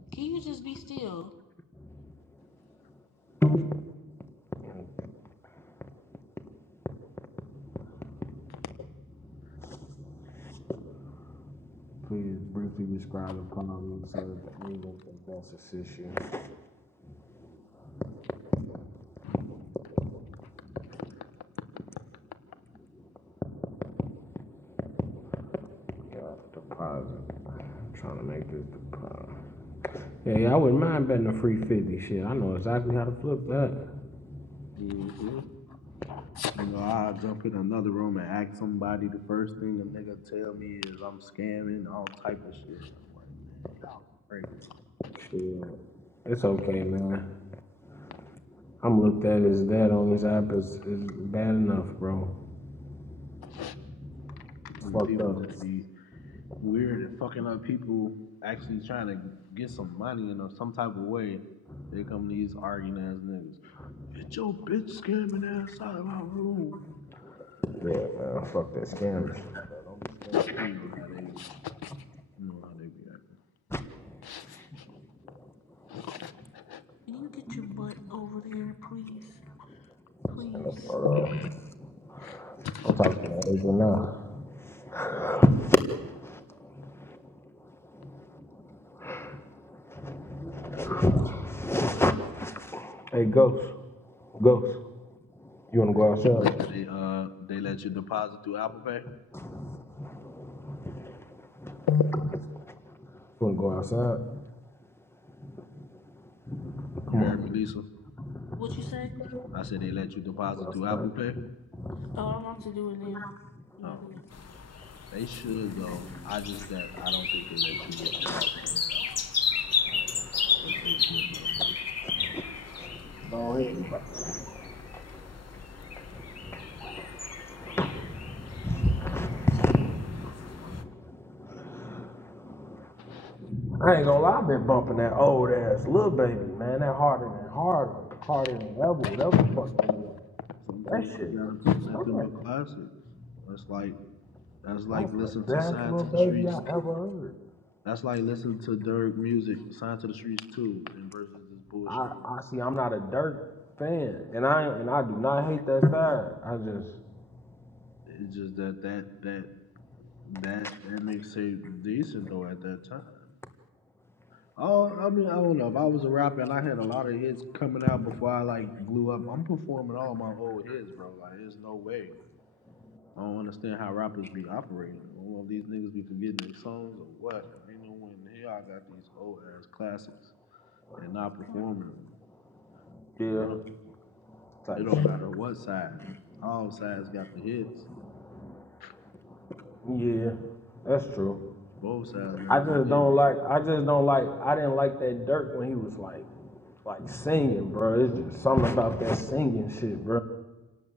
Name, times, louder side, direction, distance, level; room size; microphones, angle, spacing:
voice 1, 0.1-1.3 33.0-33.1 77.1-79.9 80.4-81.0 108.6-109.1 112.1-113.3 113.8-114.2 118.4-118.6 123.2-123.7 181.5-181.7, left 8 dB, 65° left, 1.2 m, -38 dB
voice 2, 3.4-3.7 4.6-4.9 7.5-8.6 9.5-11.5 11.9-15.4 15.7-16.5 17.4-17.5 17.9-18.0 19.3-19.6 20.0-20.2 23.4-23.5 24.0-24.1 24.7-25.5 25.9-35.1 35.9-36.2 44.4-44.6 45.2-45.8 46.2-47.6 47.9-53.6 54.0-54.5 54.8-55.3 56.3-56.7 61.7-62.4 63.8-64.4 66.2-66.3 67.2-67.3 67.6-70.7 70.9-71.4 73.7-74.2 74.5-75.0 75.9-76.0 77.5-78.1 78.5-78.7 80.2-81.3 81.8-87.2 87.9-93.8 94.3-94.8 95.4-96.5 97.6-97.8 99.3-101.9 102.2-102.4 102.7-102.8 103.4-104.4 105.4-105.9 106.5-107.6 108.2-108.6 109.3-110.0 110.6-111.1 111.4-111.5 111.8-112.2 113.1-113.3 115.7-116.3 116.9-117.0 117.7-118.5 119.8-139.3 140.9-141.5 141.9-142.3 143.8-143.9 144.9-147.3 151.9-153.4 153.8-156.9 170.7-170.8 180.9-181.0 183.2-183.6 184.6-184.9 186.0-186.5 186.9-187.0 187.4-187.5 188.0-188.6 189.3-190.5 190.8-191.5 191.7-196.6 196.8-200.2, left 1 dB, 5° left, 1.6 m, -29 dB
voice 3, 34.8-35.4 36.1-42.9 43.5-44.0 44.3-44.7 53.4-53.7 54.6-55.8 56.6-58.1 58.4-61.4 61.9-63.5 64.1-66.8 70.3-71.9 72.4-73.2 74.2-74.8 75.9-76.8 81.0-81.5 82.2-82.4 82.6-83.0 96.4-99.0 101.9-102.1 107.1-107.8 109.5-111.4 113.8-114.1 115.1-119.0 120.6-121.5 133.0-133.3 139.0-139.5 139.8-139.9 140.7-142.9 143.4-143.9 144.6-146.5 147.8-152.3 158.1-159.5 160.2-163.2 164.6-172.1 173.2-180.1 181.0-182.0 183.4-183.6 184.8-186.1 186.4-187.7 188.8-188.9 191.8-192.5 192.9-193.0, left 9 dB, 90° left, 1.5 m, -32 dB
Kapturka nie oszczędza gardła, 114.3-130.8, left 7 dB, 45° left, 1.5 m, -33 dB
29.0 x 18.5 x 7.8 m
wide cardioid pair, 165°, 36 cm